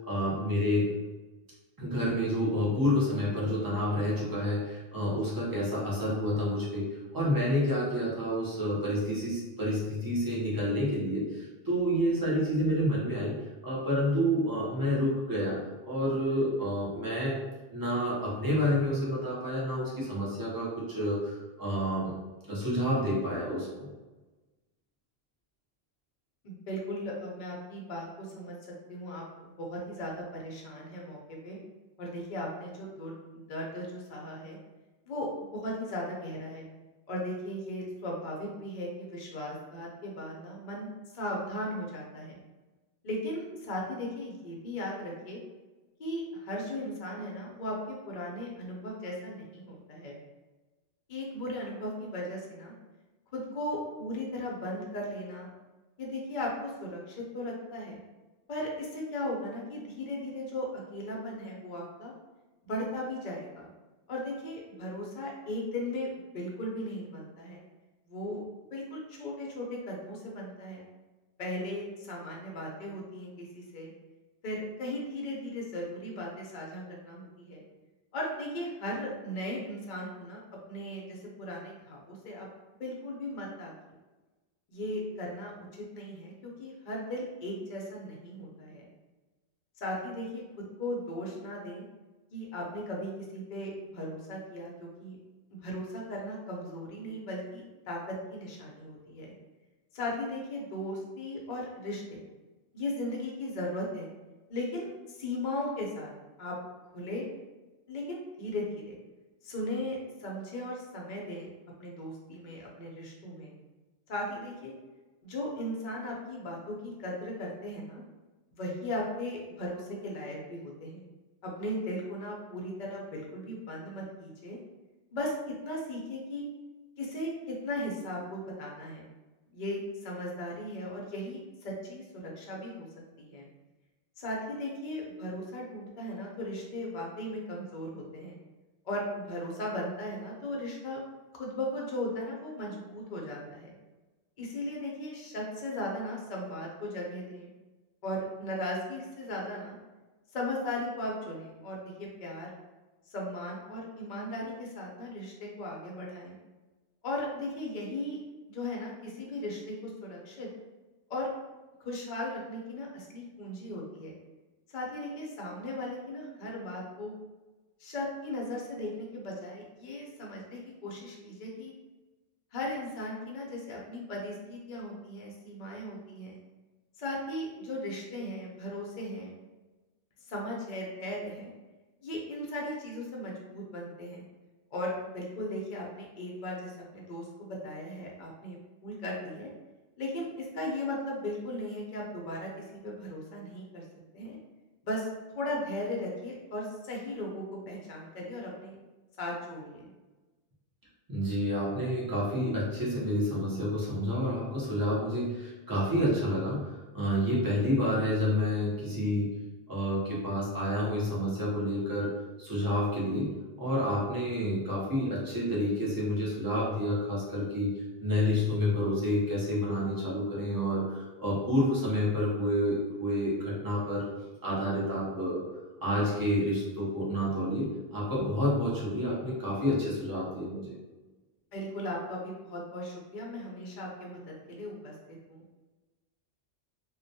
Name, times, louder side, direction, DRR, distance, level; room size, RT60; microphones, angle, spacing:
voice 1, 0.1-0.8 1.8-6.9 7.1-13.4 13.6-15.6 15.9-17.4 17.7-22.1 22.5-23.7 201.1-206.6 206.9-209.3 209.7-212.1 212.4-213.3 213.6-217.7 218.0-224.1 224.4-225.4 225.8-230.7, equal, 25° right, -7 dB, 0.5 m, -29 dB
voice 2, 26.4-31.6 32.0-34.6 35.1-36.7 37.1-40.9 41.1-42.4 43.0-45.4 46.0-50.2 51.1-52.7 53.3-55.5 56.0-58.0 58.5-62.1 62.6-63.7 64.1-67.6 68.1-68.4 68.7-70.8 71.4-73.9 74.4-77.6 78.1-80.4 80.7-82.5 82.8-83.7 84.7-88.9 89.8-91.8 92.3-95.2 95.5-99.3 99.9-102.2 102.7-104.1 104.5-106.1 106.4-106.6 106.9-107.3 107.9-109.0 109.4-111.5 111.8-113.5 114.1-114.7 115.2-118.0 118.5-121.0 121.4-124.6 125.1-125.3 125.6-126.4 127.0-129.0 129.5-132.9 133.2-133.5 134.2-138.4 138.8-141.0 141.4-143.7 144.4-147.5 148.0-149.8 150.3-152.5 153.1-156.3 157.0-158.2 158.5-160.5 161.1-161.3 161.8-164.1 164.7-167.1 167.8-171.7 172.5-176.4 177.0-179.3 180.2-181.5 182.0-184.2 184.7-189.5 190.0-193.9 194.1-194.4 194.8-195.1 195.3-198.8 199.2-199.9 231.5-234.9 235.3-235.4, left 1 dB, 55° left, -2 dB, 0.6 m, -37 dB
2.2 x 2.1 x 2.7 m, 1.2 s
omnidirectional pair, 1.1 m